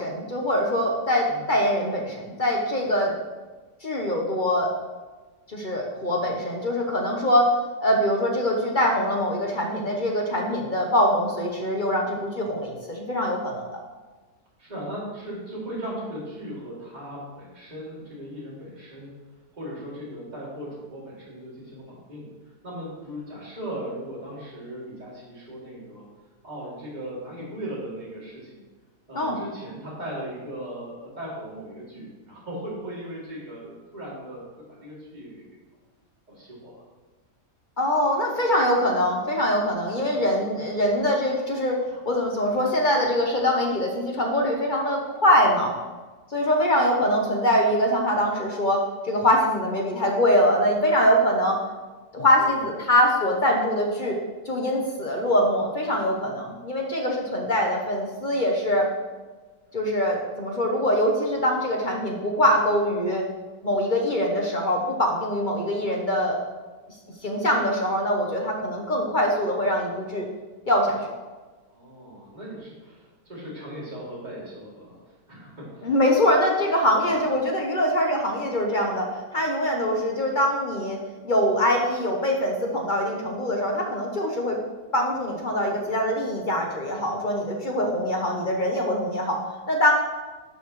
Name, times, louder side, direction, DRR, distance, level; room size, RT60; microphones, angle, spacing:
voice 1, 0.0-3.1 3.8-4.7 5.5-7.5 7.8-13.8 29.1-29.4 37.8-45.7 46.3-51.6 52.1-54.2 54.5-58.9 59.7-63.2 63.6-66.4 67.2-70.2 70.7-71.0 75.8-81.0 81.2-84.6 84.9-89.4 89.7-89.9, equal, 35° left, 0 dB, 0.9 m, -23 dB
voice 2, 14.6-19.1 19.5-22.3 22.6-26.0 26.4-28.6 29.1-35.6 36.3-36.8 52.4-52.7 71.7-75.9 77.0-77.2, right 1 dB, 25° right, -7 dB, 2.9 m, -38 dB
12.0 x 5.4 x 3.1 m, 1.3 s
omnidirectional pair, 1.8 m